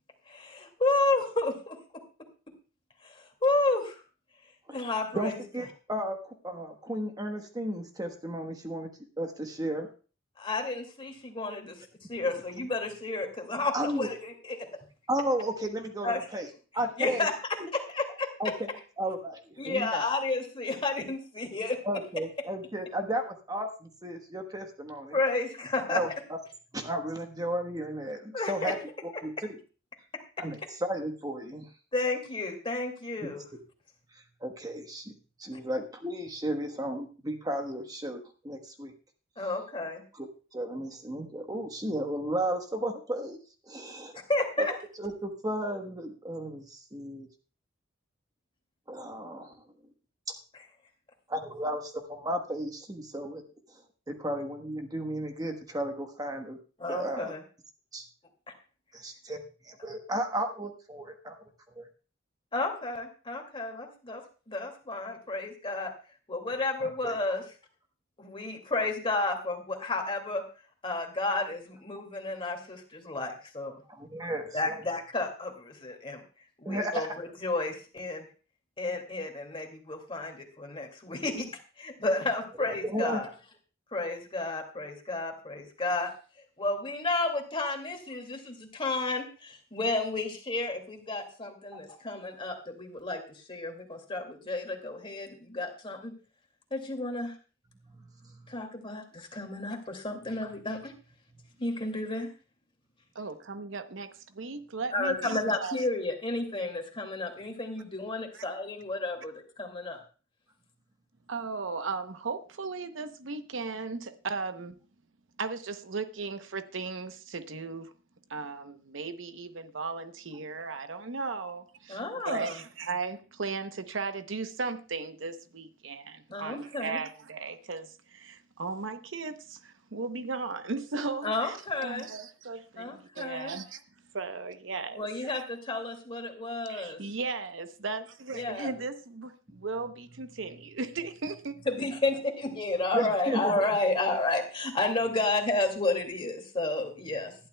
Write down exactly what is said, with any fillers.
Woo! Woo! Don't forget uh, uh, Queen Ernestine's testimony she wanted us to share. I didn't see she wanted to share, so you better share it because I don't know what it is. Oh, okay. Let me go to the page. Okay. Yeah. Okay. All right. Yeah, yeah, I didn't see. I didn't see it. Okay. Okay. Uh, that was awesome, sis. Your testimony. Praise God. Oh, I, I really enjoyed hearing that. I'm so happy for you too. I'm excited for you. Thank you. Thank you. Okay. She she's like, please share this on Be Positive show next week. Oh, okay. So let me see. Oh, she have a lot of stuff on her page. Just to find. Oh, let me see. Um, I have a lot of stuff on my page too, so it, it probably wouldn't even do me any good to try to go find it. Okay. Uh, but I, I'll look for it. I'll look for it. Okay. Okay. That's that's that's fine. Praise God. Well, whatever it was. We praise God for what, however uh, God is moving in our sister's life. So yes. that that covers it, and we will rejoice in in it, and maybe we'll find it for next week. But uh, praise God, praise God, praise God, praise God. Well, we know what time this is. This is the time when we share. If we've got something that's coming up that we would like to share, we're gonna start with Jada. Go ahead. If you got something that you wanna talk about that's coming up or something or the other, you can do that. Oh, coming up next week? Let uh, me coming up, period. Anything that's coming up, anything you're doing, exciting, whatever that's coming up. Oh, um, hopefully this weekend. Um, I was just looking for things to do, um, maybe even volunteer. I don't know. Oh. But I plan to try to do something this weekend okay. on Saturday because all my kids will be gone. So okay. So, okay. Yeah. So yes. Well, you have to tell us what it was. Yes, that's yeah. This will be continued. To be continued. All right. All right. All right. I know God has what it is. So yes.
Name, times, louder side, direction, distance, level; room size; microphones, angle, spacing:
voice 1, 0.3-2.0 3.0-4.0 4.7-5.4 10.4-14.7 16.0-16.3 16.7-18.3 19.6-21.8 25.1-26.0 28.3-28.8 31.9-33.4 35.5-35.6 39.4-40.0 44.3-44.7 56.8-57.4 62.5-65.9 66.3-67.4 68.2-70.4 70.8-73.8 74.5-76.2 76.6-77.1 77.4-78.3 78.8-83.3 83.9-86.1 86.4-96.1 96.7-97.4 98.5-100.9 101.6-102.3 104.9-110.0 121.9-122.6 126.3-127.0 131.2-132.1 132.8-133.5 134.9-137.0 138.3-138.7 141.7-147.3, left 2 dB, 25° left, 2.3 m, -31 dB
voice 2, 5.1-8.9 9.2-9.9 13.7-14.1 15.1-16.5 16.7-17.3 18.4-20.0 21.8-25.1 25.9-26.1 26.7-28.8 29.0-29.3 30.4-31.7 33.2-33.3 34.1-35.1 35.4-38.9 40.2-40.3 40.5-43.4 43.6-44.1 44.6-44.7 45.0-47.3 48.9-49.5 50.3-50.4 51.3-53.4 54.1-56.6 56.9-57.3 57.9-58.0 58.9-59.4 59.6-61.4 61.8-61.9 66.8-67.2 73.9-74.8 76.6-77.1 82.6-83.2 91.7-91.8 98.2-98.4 142.9-143.6, right 1 dB, 20° right, 1.2 m, -34 dB
voice 3, 103.1-105.8 108.3-108.4 111.3-114.7 115.4-117.9 118.3-122.0 122.3-133.8 134.1-135.1 136.7-141.6, right 4 dB, 70° right, 0.8 m, -36 dB
20.0 x 12.0 x 2.3 m
head